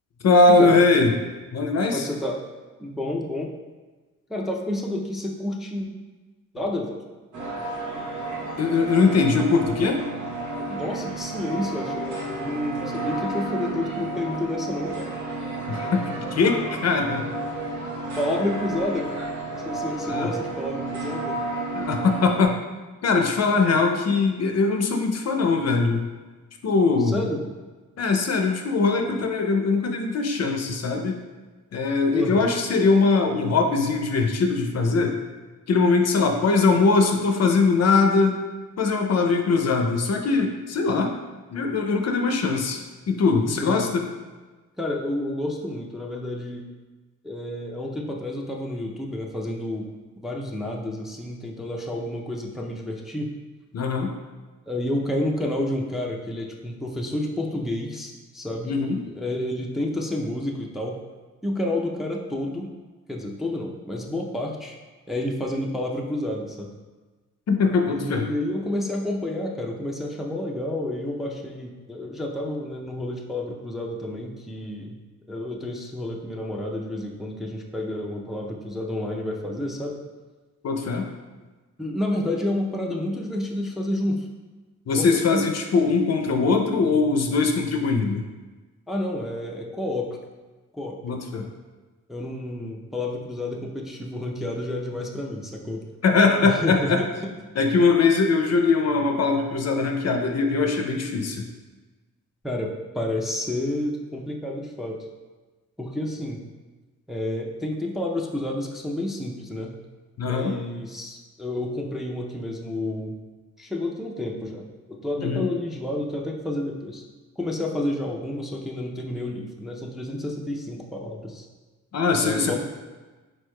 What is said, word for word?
Fala, meu Cara, rei. Bom como é que você demais? tá? Bom, bom. Cara, eu tava pensando aqui, você curte nada, velho? Eu, eu- eu não entendi. Eu curto o quê? Nossa, que silêncio, eu achei. Eu não sabia que tinha falado tanto com uma pergunta dessa, não, cara. Que, cara? Palavra cruzada, cara. Você, você, você gosta de Ah. palavra cruzada? Cara, te falar a real que eu, eu não sou muito fã, não, velho. Tipo, Sério? é sério, tipo, o rolê que eu, também- eu, eu nunca dei ter chance, sabe? É, eu acho Aham. que seria uma, um hobbyzinho divertido de fazer. Aquele momento, sei lá, pós-almoço, tô fazendo nada, fazer uma palavrinha cruzada. Só que, sei lá, eu, eu, eu nunca dei uma chance. E tu, você gosta? Cara, eu, eu gosto muito. Na verdade, é, há um tempo atrás eu tava no YouTube, né, fazendo vários nadas, assim, tentando achar alguma coisa pra me divertir. Aham. Aí eu caí no canal de um cara que ele é tipo um professor de português, sabe? Uhum. É, ele tenta ser músico e tal. E o canal do cara todo, quer dizer, todo não, mas boa parte, é ele fazendo palavra cruzada, sabe? Eu boto fé. E, e aí eu comecei a acompanhar, cara, eu comecei a achar mó legal, aí eu baixei, eu já tava, né, no rolê de palavra cruzada também, que eu eu tenho esse rolê com minha namorada de vez em quando, que a gente pega uma palavra cruzada online e vai fazer, sabe? Boto fé. Na verdade é uma parada muito divertida de fazer junto. Vocês Porque, fazem tipo um contra o outro ou os dois contribuindo? ah não, é, é co-op. Co-op. Boto fé. Eu não. Palavra cruzada competitivo ranqueado já é demais pra mim, sacou? É que uma vez eu joguei uma, uma palavra cruzada ranqueada e eu achei bem difícil. Cara, parece ser complicado de fato. Porque assim, é, tem, tem palavras cruzadas que são bem simples, né? Aham. Mas eu, eu comprei um aqui mesmo. Chegou tem um tempo já. Eu tô até com ela Uhum. ali de lado, eu tenho até que fazer depois. Comecei a fazer já algumas, só que ainda não terminei o livro, né? São trezentas e sessenta e cinco palavras. Ah, É, você, uma,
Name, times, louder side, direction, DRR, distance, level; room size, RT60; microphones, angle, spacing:
voice 1, 0.2-1.1 1.5-2.1 8.6-10.0 15.7-17.3 20.1-20.3 21.7-22.6 23.0-26.0 26.6-27.3 28.0-31.2 31.7-35.2 35.7-38.4 38.8-41.2 41.5-42.8 43.1-44.1 53.7-54.1 58.7-59.0 67.5-68.3 80.6-81.1 84.9-88.2 91.0-91.5 96.0-97.0 97.6-101.5 110.2-110.6 115.2-115.5 121.9-122.5, left 4 dB, 55° left, 4 dB, 0.5 m, -21 dB
voice 2, 1.9-2.4 2.8-3.5 4.3-5.9 6.5-7.0 10.7-15.1 18.1-19.2 19.6-21.4 27.0-27.4 32.1-32.5 43.4-43.9 44.8-46.7 47.2-49.9 50.2-53.3 54.7-58.8 59.1-61.0 61.4-62.7 63.1-64.8 65.1-66.7 67.9-75.0 75.3-80.0 81.8-84.3 84.9-85.5 88.9-90.2 90.7-91.0 92.1-95.8 96.4-97.1 102.4-105.0 105.8-106.4 107.1-109.7 110.2-113.2 113.6-117.1 117.4-121.5 122.2-122.5, left 1 dB, ahead, -1 dB, 0.5 m, -30 dB
sound 1, 7.3-22.4, right 2 dB, 65° right, 1.0 m, -31 dB
4.6 x 4.3 x 2.2 m, 1.3 s
cardioid pair, 85°, 31 cm